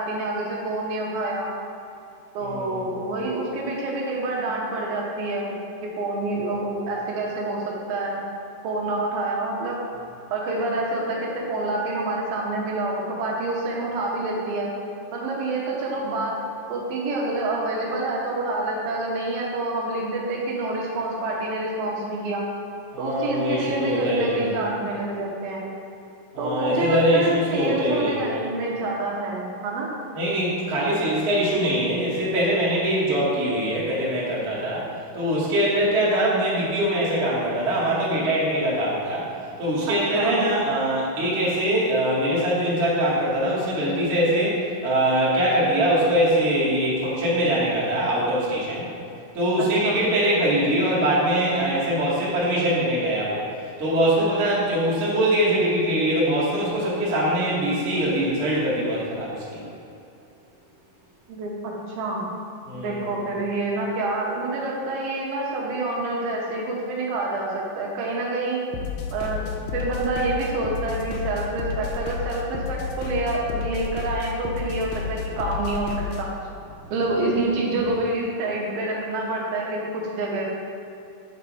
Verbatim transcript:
ने आगे से फोन नहीं उठाया तो वही उसके पीछे भी कई बार डांट पड़ जाती है कि फोन नहीं, ऐसे कैसे हो सकता है फोन ना उठाया, मतलब और कई बार ऐसे होता है कि फोन ला के हमारे सामने मिलाओ तो पार्टी उस टाइम उठा भी लेती है। मतलब ये तो चलो बात होती है कि अगर अवेलेबल है तो उठा लेता है, अगर नहीं है तो हम लिख देते हैं कि नो रिस्पॉन्स, पार्टी ने रिस्पॉन्स नहीं किया, तो उस हाँ चीज़ के लिए भी इश्यूज कहीं ना कहीं डांट मिलने लग जाते हैं। तो हाँ मुझे ऐसे सारे लगता है इश्यूज तो होते सेल्स वाले हैं। लाइन में ज़्यादा है है ना। नहीं नहीं, खाली सेल्स का इशू नहीं है। इससे पहले मैंने भी एक जॉब की हुई है, पहले मैं करता था। तो उसके अंदर क्या था, मैं बीपीओ में ऐसे काम करता था, हमारा तो डेटा एंट्री का काम था। तो उसके अंदर अच्छा। है ना अ, एक ऐसे अ, मेरे साथ जो इंसान काम करता था उसने गलती से ऐसे अ, क्या कर दिया, उसको ऐसे फंक्शन में जाने का था आउट ऑफ स्टेशन, तो उसने अच्छा। टिकट पहले खरीद ली और बाद में अ, ऐसे बॉस से परमिशन लेने गया वो। तो बॉस को पता, जब उसने बोल दिया ऐसे टिकट के लिए, तो बॉस ने उसको सबके सामने बेइज्जती कर दी, इंसल्ट कर दी बहुत खराब उसकी। दे- अच्छा। हम्म। देखो फिर ये ना क्या, मुझे लगता है ये ना सभी ऑनर्स ऐसे ही, कुछ भी नहीं कहा जा सकता है कहीं ना कहीं। अ, फिर बंदा ये भी सोचता है कि सेल्फ रिस्पेक्ट, अगर सेल्फ रिस्पेक्ट को ले लेकर आए तो फिर ये हो सकता है कि काम नहीं हो सकता, मतलब इन्हीं चीजों को भी साइड पे रखना पड़ता है फिर कुछ जगह।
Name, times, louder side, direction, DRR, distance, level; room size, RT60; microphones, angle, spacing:
voice 1, 0.0-1.5 2.3-5.5 5.8-8.2 8.6-9.8 10.3-14.7 15.1-16.4 16.7-22.5 23.0-25.7 26.4-29.9 39.9-40.4 49.6-50.0 54.4-54.6 61.3-62.3 62.7-68.7 69.1-69.5 69.7-76.3 76.9-80.5, right 2 dB, 80° right, -3 dB, 2.8 m, -27 dB
voice 2, 2.4-2.8 22.9-24.5 26.3-28.2 30.1-34.8 35.1-39.3 39.6-48.9 49.3-53.4 53.8-59.6 62.6-63.0 76.8-76.9, right 1 dB, 60° right, -7 dB, 0.7 m, -23 dB
sound 1, 68.7-76.2, left 6 dB, 80° left, 1.9 m, -31 dB
8.0 x 4.0 x 4.8 m, 2.6 s
omnidirectional pair, 4.1 m